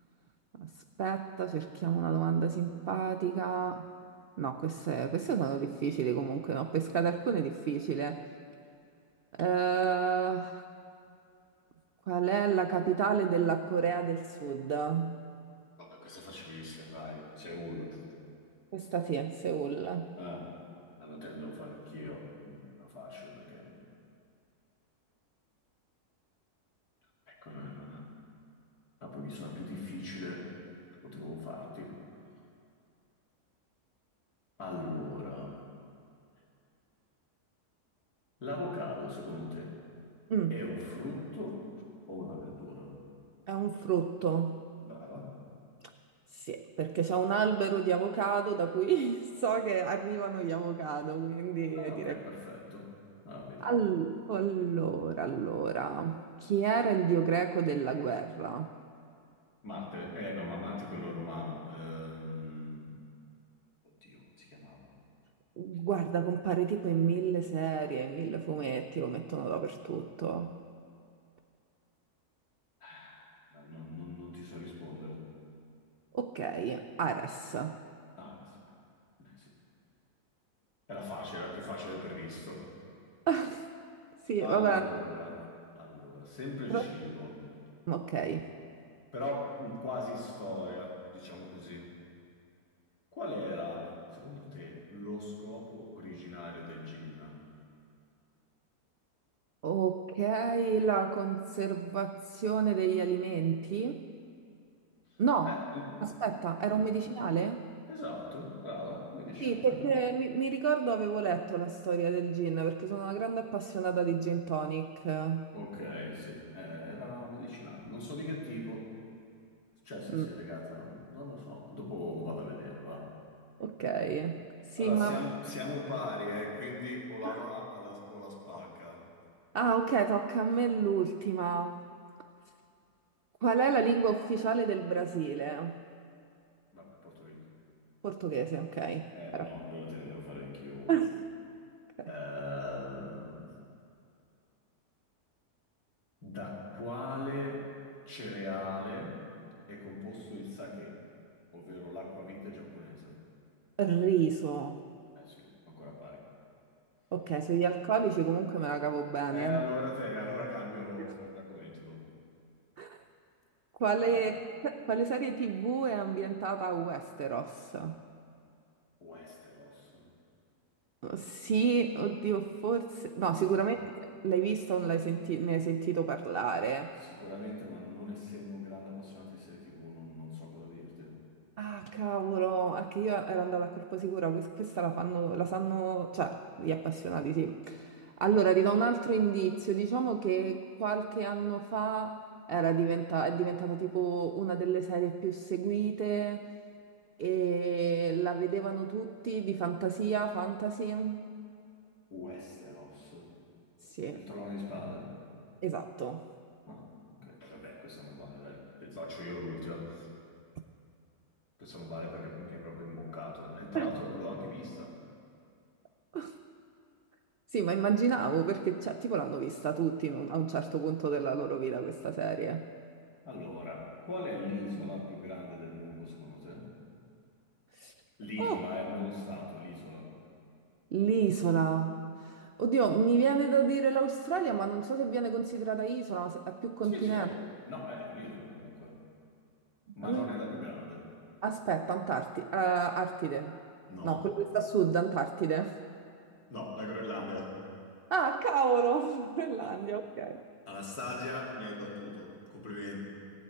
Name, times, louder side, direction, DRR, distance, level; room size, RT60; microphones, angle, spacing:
voice 1, 1.0-3.9 4.4-8.2 9.3-10.6 12.1-15.2 18.7-20.2 40.3-40.6 43.5-44.6 46.3-52.2 53.6-58.7 65.6-70.6 76.1-77.8 83.3-83.6 84.3-84.8 86.7-86.8 87.9-88.5 99.6-104.1 105.2-105.5 106.0-107.7 109.4-115.5 120.1-120.3 123.6-125.2 127.2-127.4 129.5-131.8 133.4-135.8 138.0-139.5 140.9-141.2 142.0-142.1 153.8-154.8 157.1-159.7 161.0-161.1 162.8-163.0 163.8-168.0 171.0-176.9 181.6-192.2 192.5-196.5 197.2-201.2 203.9-204.2 205.6-206.3 213.7-214.0 216.1-216.4 217.5-222.7 227.8-227.9 228.4-228.6 230.9-237.3 240.0-240.3 241.4-243.6 244.0-245.8 248.1-250.4, right 7 dB, 90° right, 8 dB, 0.5 m, -30 dB
voice 2, 15.8-18.0 20.2-20.5 21.0-23.8 27.3-28.1 29.0-30.5 31.0-32.0 34.6-35.6 38.4-39.8 40.5-41.6 42.1-43.0 44.8-45.3 51.7-52.9 53.2-53.7 59.6-63.0 64.0-64.9 72.8-75.2 78.2-78.6 79.2-79.5 80.9-82.7 84.4-85.5 85.7-87.4 89.1-91.9 93.1-97.4 105.4-105.9 106.7-106.9 107.9-109.8 115.5-118.9 119.8-123.1 124.8-129.0 136.7-137.5 139.1-141.0 142.1-143.5 146.2-147.7 148.1-149.2 149.7-151.0 151.5-153.2 155.1-156.2 159.3-162.1 164.0-164.3 169.0-170.1 173.3-173.6 177.0-181.2 202.1-203.3 204.1-205.1 206.7-210.1 211.6-215.0 223.3-226.7 228.2-230.1 236.8-237.4 237.7-239.0 240.0-241.1 243.9-244.2 246.5-247.6 249.6-249.7 250.7-253.0, left 2 dB, 75° left, -2 dB, 2.8 m, -41 dB
16.0 x 7.8 x 8.9 m, 2.5 s
omnidirectional pair, 1.7 m